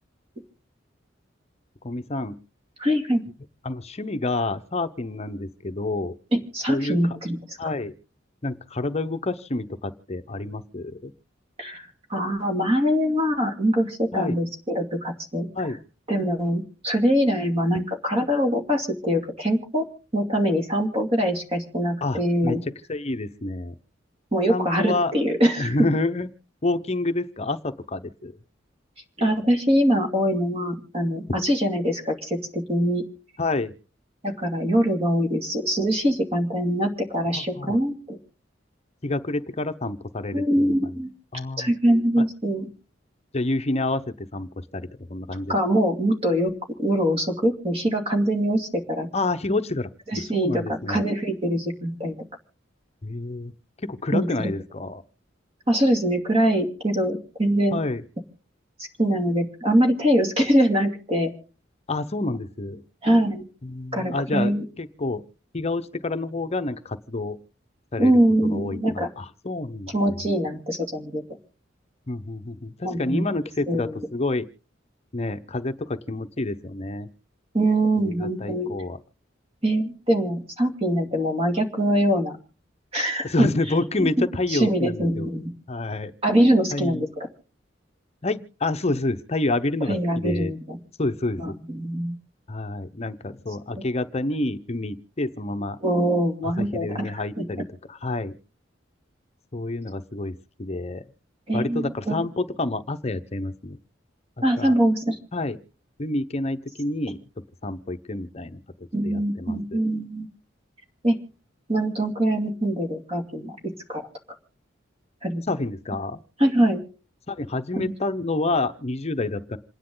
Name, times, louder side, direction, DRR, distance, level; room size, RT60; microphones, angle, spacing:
voice 1, 1.8-2.3 3.6-6.1 6.7-7.2 7.6-7.9 8.4-11.1 14.1-14.4 15.5-15.8 22.0-22.6 22.9-23.7 24.5-25.1 25.6-26.3 26.6-28.3 33.4-33.7 37.2-37.8 39.0-41.0 41.3-41.7 42.2-42.3 43.3-45.5 49.1-49.9 50.3-51.0 53.0-53.5 53.8-55.0 57.7-58.0 61.9-62.8 63.6-65.2 65.5-67.4 67.9-68.1 68.5-69.9 72.1-74.5 75.1-77.1 78.0-79.0 83.2-85.3 85.7-86.1 86.7-87.1 88.2-90.5 91.0-91.6 92.5-95.8 96.4-98.4 99.5-101.0 101.5-103.8 104.6-104.7 105.3-105.6 106.0-107.2 107.6-108.6 109.0-109.8 115.5-116.2 117.3-119.6, left 2 dB, 35° left, 9 dB, 0.8 m, -28 dB
voice 2, 2.8-3.2 6.3-7.6 11.6-15.7 16.1-19.8 20.1-22.6 24.3-25.8 29.2-33.0 34.2-38.2 40.3-41.1 41.6-42.7 45.5-46.5 46.8-49.1 50.1-52.1 54.1-54.5 55.7-57.8 59.0-61.3 63.0-63.4 63.9-64.6 68.0-69.1 69.9-71.2 72.8-73.3 73.7-73.9 77.5-78.7 79.6-82.4 82.9-83.5 84.0-85.5 86.2-87.3 89.9-90.8 91.4-92.2 93.8-93.9 95.8-97.1 97.4-97.5 101.5-102.2 104.4-105.2 108.9-110.3 111.0-111.1 111.7-114.1 115.2-115.4 116.4-116.8 117.7-117.8, equal, 30° right, 4 dB, 2.6 m, -23 dB
28.0 x 10.0 x 3.8 m, 0.38 s
head